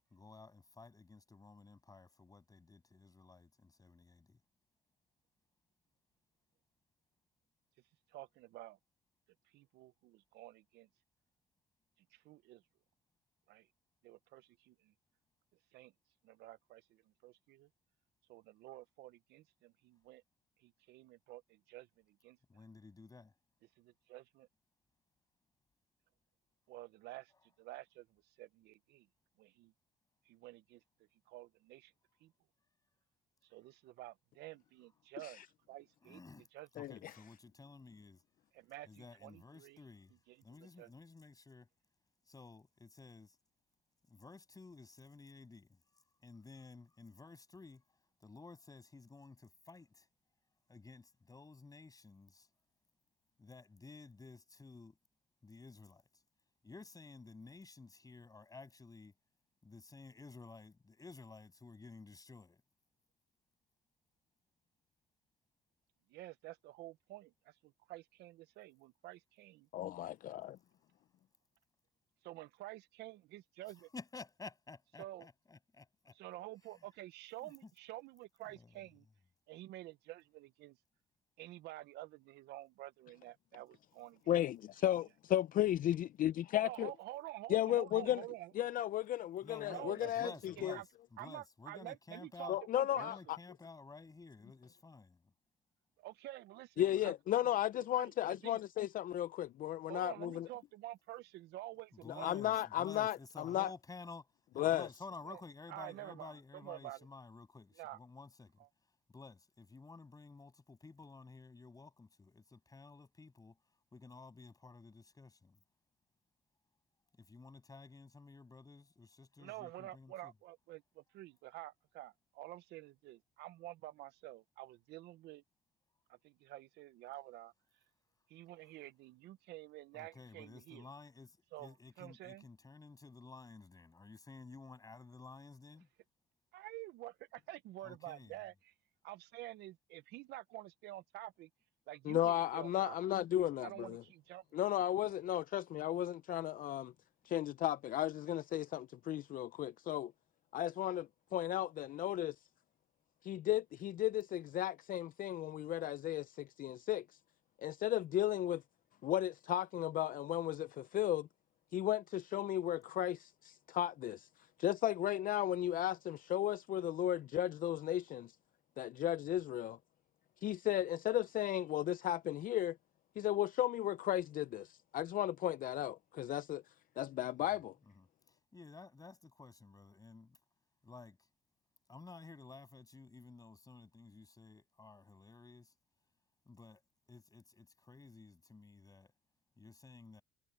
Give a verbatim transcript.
go out and fight against the Roman Empire for what they did to Israelites in seventy A D? This is talking about the people who was going against the true Israel, right? They were persecuting the saints. Remember how Christ had been persecuted? So when the Lord fought against them, he went, he came and brought the judgment against them. When did he do that? This is the judgment. Well, the last the last judgment was seventy A D when he he went against the, he called the nation the people. So this is about them being judged. Christ gave the judgment. Okay, so what you're telling me is, in Matthew is that in verse three, let me just let me just make sure. So it says, verse two is seventy A D, and then in verse three, the Lord says he's going to fight against those nations that did this to the Israelites. You're saying the nations here are actually the same Israelite, the Israelites who are getting destroyed. Yes, that's the whole point. That's what Christ came to say. When Christ came. Oh my God. So when Christ came, his judgment. so, so the whole point. Okay, show me, show me when Christ came, and he made a judgment against anybody other than his own brethren that that was going against. Wait, so so Priest, did you did you catch it? Hold on, hold on, hold yeah, on, we're hold we're on, gonna hold on. yeah no we're gonna we're gonna no, we're gonna ask you this. Bless, we're gonna let, camp out. No, no, we're gonna I, camp I, out right here. It's fine. Okay, but listen. Yeah, yeah. No, no. I just wanted to. I just wanted to say something real quick. We're, we're not on, moving. Let me talk to one person. There's always. A bless, I'm not. I'm bless. not. It's a I'm whole not. panel. Bless. bless. Hold on, real quick. Everybody, right, everybody, everybody. Shemai, real quick. Nah. One, one second. Bless. If you want to bring multiple people on here, you're welcome to. It's a panel of people. We can all be a part of the discussion. If you want to tag in some of your brothers or sisters, no. What I, what I, what, what, what, please, but how, okay. All I'm saying is this: I'm one by myself. I was dealing with. I think how you say it, Yahweh. He went here, then you came in. Now okay, you came but it's here. The lion. It's, so, it, it can it can turn into the lion's den. Are you saying you want out of the lion's den? I ain't worried. I ain't worried okay. about that. I'm saying is if he's not going to stay on topic, like you no, I, I'm not. I'm not doing that, I don't brother. Want to keep jumping. No, no, I wasn't. No, trust me, I wasn't trying to um change the topic. I was just gonna say something to Priest real quick. So I just wanted to point out that notice. He did he did this exact same thing when we read Isaiah sixty and six. Instead of dealing with what it's talking about and when was it fulfilled, he went to show me where Christ taught this. Just like right now when you asked him, show us where the Lord judged those nations that judged Israel. He said, instead of saying, well, this happened here, he said, well, show me where Christ did this. I just want to point that out because that's the that's bad Bible. Mm-hmm. Yeah, that, that's the question, brother. And like, I'm not here to laugh at you, even though some of the things you say are hilarious. But it's it's it's crazy to me that you're saying that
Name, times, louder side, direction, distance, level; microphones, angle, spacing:
voice 1, 0.1-4.4 22.5-23.3 36.0-36.5 36.7-38.2 38.8-40.1 40.4-41.7 42.3-43.4 44.1-45.8 46.2-47.8 48.2-50.1 50.7-52.5 53.4-55.0 55.4-56.0 56.6-59.1 59.6-62.6 73.9-76.2 77.4-77.7 78.5-78.7 89.4-90.8 91.1-92.6 93.0-95.3 102.0-104.2 104.5-108.6 109.1-113.6 113.9-115.6 117.2-120.3 129.9-135.9 137.8-138.3 177.4-177.6 178.0-180.4 180.8-181.2 181.9-185.7 186.5-186.8 187.1-189.1 189.6-190.2, left 3 dB, 20° left, 7.5 m, -54 dB
voice 2, 8.1-8.8 9.5-10.9 12.1-12.6 13.5-13.7 14.0-14.9 15.7-15.9 16.2-17.7 18.3-20.2 20.6-22.4 23.8-24.5 26.7-29.1 29.4-29.7 30.3-30.8 31.3-31.9 32.2-32.3 33.4-35.4 35.7-36.7 38.5-39.8 40.3-40.9 66.1-69.7 72.2-73.9 75.0-75.3 76.1-79.1 79.5-80.8 81.4-84.2 85.0-85.1 86.6-88.8 89.7-90.4 90.7-90.8 91.2-93.1 96.0-97.1 97.9-98.6 99.9-102.3 102.5-102.7 105.3-105.4 105.7-107.1 107.8-108.0 108.6-108.7 119.4-125.4 126.1-127.5 128.3-130.9 131.5-132.5 136.5-138.7 139.0-141.5 141.9-143.0 143.6-144.6, right 16 dB, 80° right, 0.9 m, -50 dB
voice 3, 36.8-37.1 69.7-70.6 84.3-86.9 87.5-88.2 88.6-90.3 90.6-90.8 92.5-93.4 96.8-100.5 102.2-103.7 104.6-104.9 142.1-144.0 144.5-146.9 147.3-150.1 150.5-152.4 153.2-157.0 157.6-158.6 159.0-161.3 161.7-164.3 164.6-168.3 168.8-169.8 170.4-172.8 173.2-176.6 177.0-177.7, left 12 dB, 55° left, 0.6 m, -35 dB
cardioid pair, 110°, 17 cm